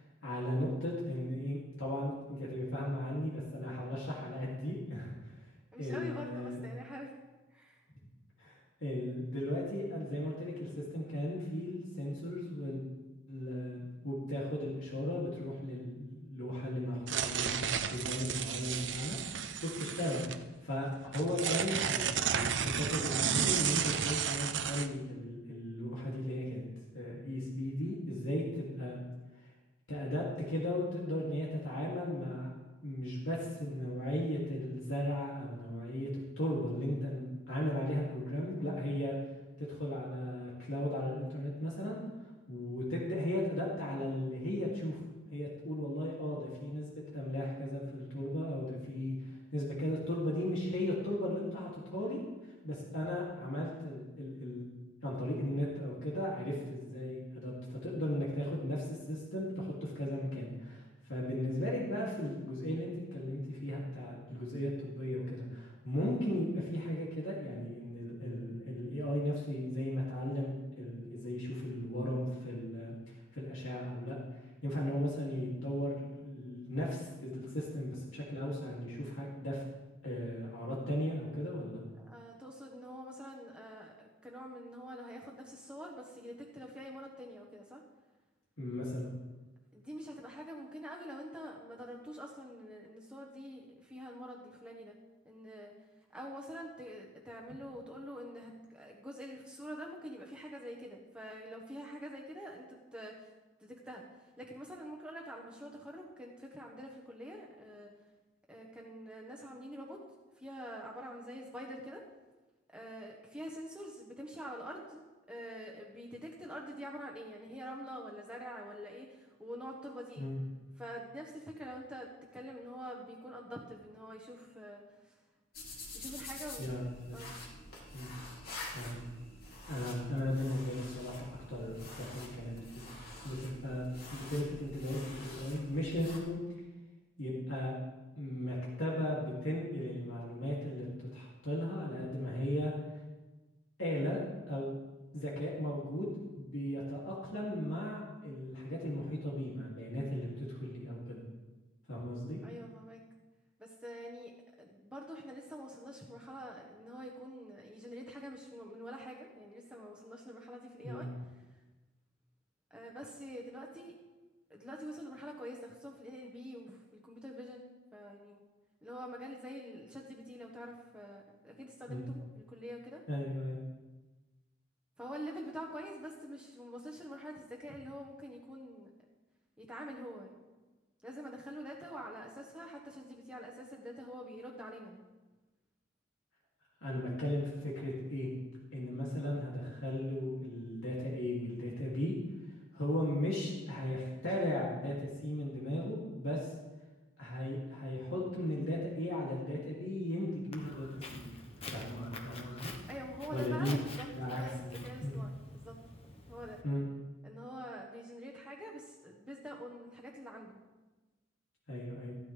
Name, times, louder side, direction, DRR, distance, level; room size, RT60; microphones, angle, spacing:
voice 1, 0.0-5.5 5.8-6.6 8.4-12.8 13.3-13.8 14.0-26.6 26.9-29.0 29.4-29.5 29.9-32.5 32.8-39.3 39.6-45.0 45.3-54.6 55.0-79.6 80.0-81.8 88.6-89.1 120.2-120.4 126.6-127.2 127.9-128.1 128.7-129.0 129.7-132.8 133.2-133.9 134.1-136.4 137.2-137.7 138.2-142.7 143.8-144.2 144.5-144.7 145.1-146.1 146.4-151.2 151.9-152.4 160.8-161.0 171.9-172.0 173.1-173.6 186.8-188.3 188.7-192.2 192.5-196.5 197.2-201.3 201.7-202.7 203.3-203.8 204.1-205.2 206.6-206.8 211.7-212.1, left 1 dB, 85° left, -5 dB, 2.7 m, -36 dB
voice 2, 5.7-7.2 7.5-7.8 82.0-87.8 89.7-95.0 95.2-95.7 96.1-103.3 103.6-107.9 108.5-110.0 110.3-112.0 112.7-115.0 115.3-120.3 120.8-125.2 125.9-127.4 152.4-153.0 153.6-154.3 154.6-161.1 162.7-163.9 164.5-168.4 168.8-173.0 175.0-178.9 179.6-180.4 181.0-185.0 202.9-205.8 206.3-206.6 207.2-210.6, equal, 5° right, -2 dB, 1.3 m, -46 dB
sound 1, 17.1-20.4 20.9-24.9, right 8 dB, 70° right, 0.7 m, -33 dB
Scratchin like A Wnnabe DJ, 125.5-136.2, left 2 dB, 50° left, 2.8 m, -48 dB
Walk footsteps, 200.5-206.6, left 2 dB, 30° left, 1.2 m, -48 dB
14.5 x 12.5 x 3.4 m, 1.2 s
head